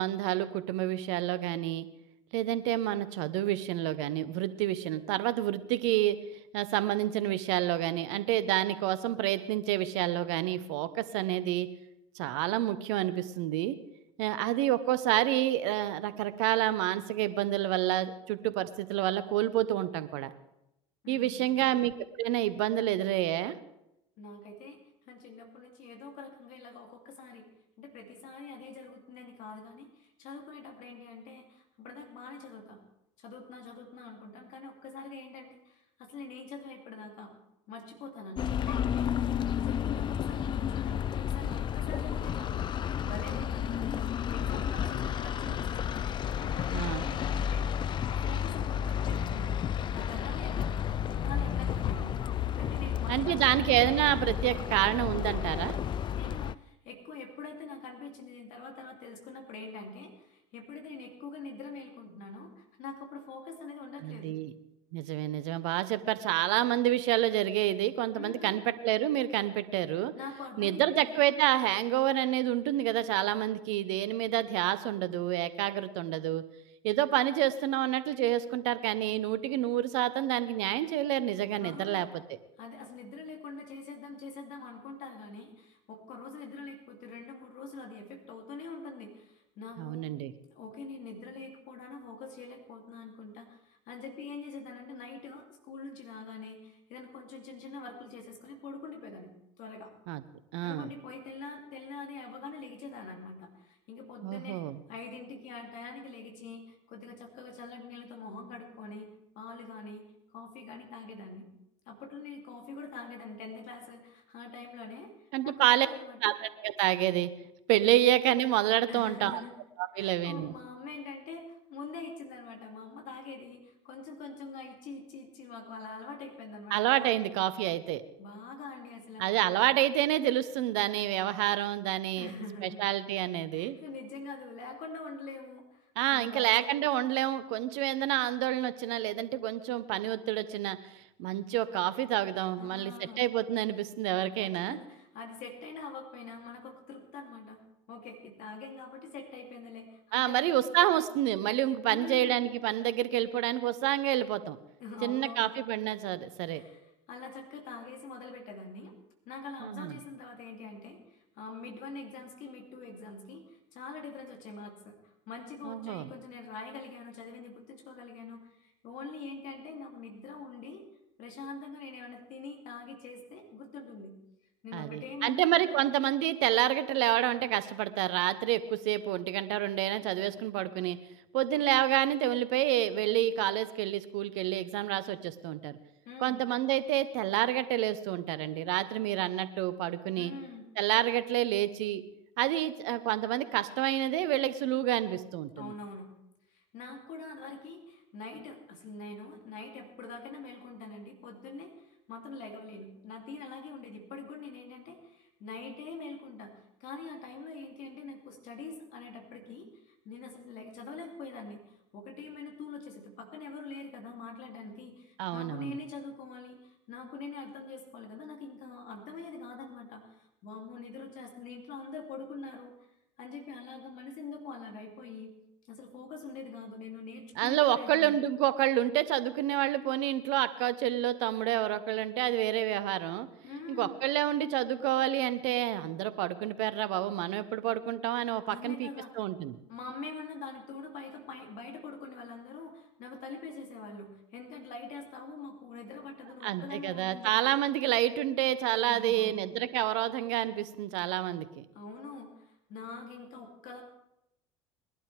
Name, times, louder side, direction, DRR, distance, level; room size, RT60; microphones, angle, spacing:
voice 1, 0.0-1.9 2.3-6.2 6.5-11.7 12.2-13.8 14.2-20.3 21.1-21.9 22.2-23.6 46.7-47.0 53.1-55.8 64.0-64.5 64.9-70.1 70.6-76.4 76.8-82.1 89.8-90.3 100.1-100.2 100.5-100.9 104.2-104.8 115.3-115.9 116.2-117.3 117.7-119.4 119.8-120.5 126.7-128.0 129.2-132.3 132.6-133.8 136.0-144.8 150.1-154.6 155.0-156.6 159.6-160.0 165.6-166.1 174.7-181.0 181.3-185.8 186.2-190.3 190.8-192.0 192.4-195.7 215.2-215.7 227.4-233.3 233.7-238.9 239.2-239.6 246.4-251.7, right 14 dB, 65° right, 14 dB, 0.9 m, -28 dB
voice 2, 21.0-21.6 24.2-24.8 25.1-27.5 27.8-32.8 33.2-37.3 37.7-44.0 44.3-46.0 46.4-49.6 49.9-52.2 52.6-53.8 56.1-64.4 68.2-68.6 70.2-71.2 81.6-82.2 82.6-90.1 90.5-99.3 99.6-99.9 100.6-104.6 104.9-111.5 111.9-116.2 118.9-119.5 119.9-127.2 128.2-129.2 132.2-132.8 133.5-136.8 142.6-143.3 144.3-147.6 147.9-151.0 151.8-152.4 154.8-155.5 156.5-158.9 159.2-170.8 171.2-174.2 174.6-175.8 186.0-186.5 190.1-190.6 195.6-196.1 196.5-222.7 223.2-225.3 225.7-228.2 233.4-234.0 238.4-239.1 239.7-247.4 248.9-249.4 251.7-253.8, left 4 dB, 55° left, 2 dB, 2.8 m, -44 dB
sound 1, 38.4-56.5, left 9 dB, 30° left, 0.4 m, -32 dB
20.5 x 11.5 x 3.4 m, 0.83 s
hypercardioid pair, 70°, 16 cm